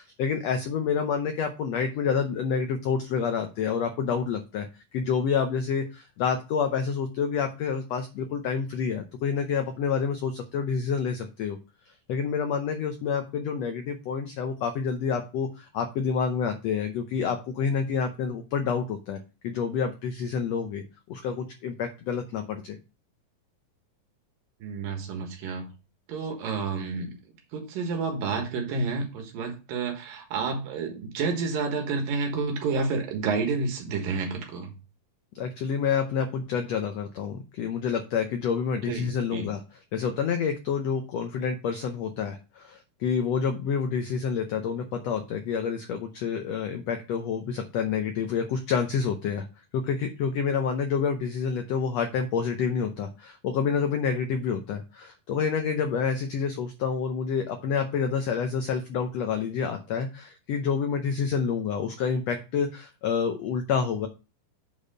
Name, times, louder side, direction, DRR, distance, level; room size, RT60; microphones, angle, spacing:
voice 1, 0.0-4.7 4.9-11.6 12.1-22.8 35.3-49.4 49.7-64.1, left 6 dB, 85° left, 6 dB, 1.4 m, -28 dB
voice 2, 24.6-25.7 26.1-27.1 27.5-34.7 38.8-39.5, right 4 dB, 80° right, 3 dB, 3.2 m, -30 dB
8.5 x 4.3 x 5.0 m, 0.30 s
omnidirectional pair, 4.0 m